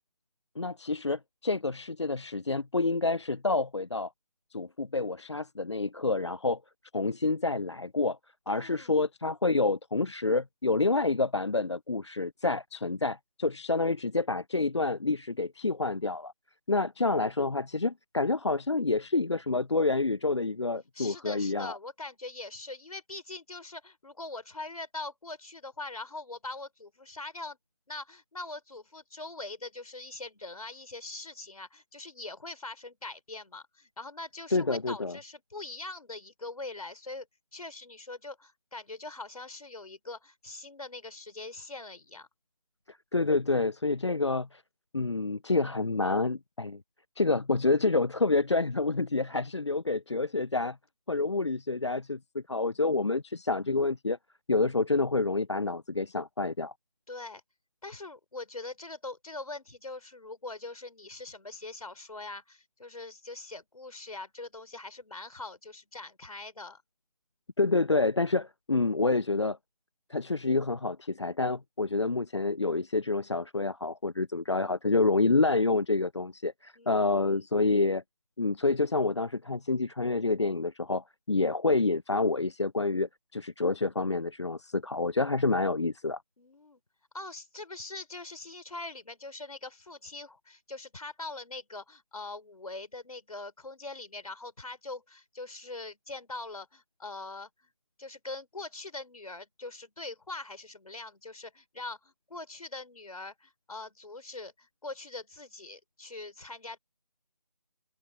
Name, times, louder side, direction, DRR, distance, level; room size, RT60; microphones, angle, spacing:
voice 1, 0.6-4.1 4.5-6.6 6.9-8.2 8.5-16.3 16.7-21.8 34.5-35.2 42.9-44.6 44.9-46.8 47.2-50.8 51.1-54.2 54.5-56.7 67.6-69.6 70.1-78.0 78.4-86.2, left 3 dB, 45° left, 0.4 m, -28 dB
voice 2, 8.5-8.9 20.9-27.6 27.9-37.3 37.5-42.3 57.1-57.4 57.8-66.8 76.8-77.0 86.4-86.8 87.1-97.5 98.0-106.8, left 2 dB, 65° left, 3.8 m, -42 dB
open air
figure-of-eight pair, 170°, 21 cm